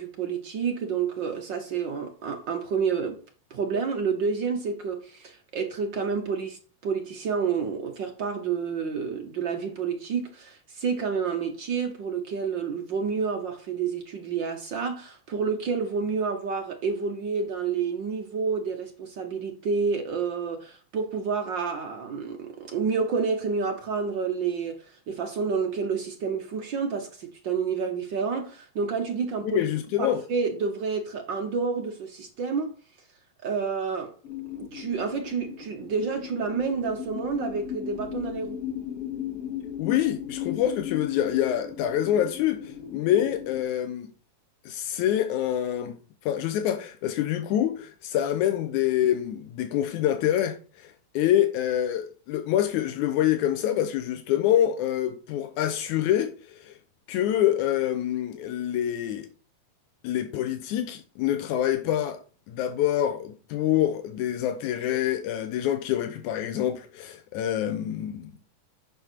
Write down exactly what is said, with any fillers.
politique. Donc ça c'est un, un, un premier problème. Le deuxième, c'est que être quand même politique, politicien ou faire part de, de la vie politique, c'est quand même un métier pour lequel il vaut mieux avoir fait des études liées à ça, pour lequel il vaut mieux avoir évolué dans les niveaux des responsabilités euh, pour pouvoir à, mieux connaître et mieux apprendre les, les façons dans lesquelles le système fonctionne, parce que c'est un univers différent. Donc quand tu dis qu'un oui, politique parfait devrait être en dehors de ce système, Euh, tu, en fait, tu, tu, déjà, tu l'amènes dans ce monde avec des bâtons dans les roues. Oui, je comprends ce que tu veux dire. Il y a, t'as raison là-dessus, mais euh, c'est un... Enfin, je sais pas, parce que du coup, ça amène des, des conflits d'intérêts. Et euh, le- moi, ce que je le voyais comme ça, parce que justement, euh, pour assurer que euh, les, les politiques ne travaillent pas d'abord pour des intérêts, euh, des gens qui auraient pu, par exemple, euh,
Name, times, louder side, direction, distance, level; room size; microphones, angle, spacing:
voice 1, 0.0-3.2 3.5-29.6 30.0-32.7 33.4-34.1 34.5-38.6, right 5 dB, 65° right, 1.1 m, -29 dB
voice 2, 29.4-30.2 39.8-44.1 44.7-46.0 46.3-56.7 57.1-59.3 60.0-62.2 62.5-68.3, left 11 dB, 85° left, 2.2 m, -26 dB
sound 1, 34.2-43.6, left 10 dB, 55° left, 2.4 m, -36 dB
9.3 x 5.8 x 4.5 m
omnidirectional pair, 3.4 m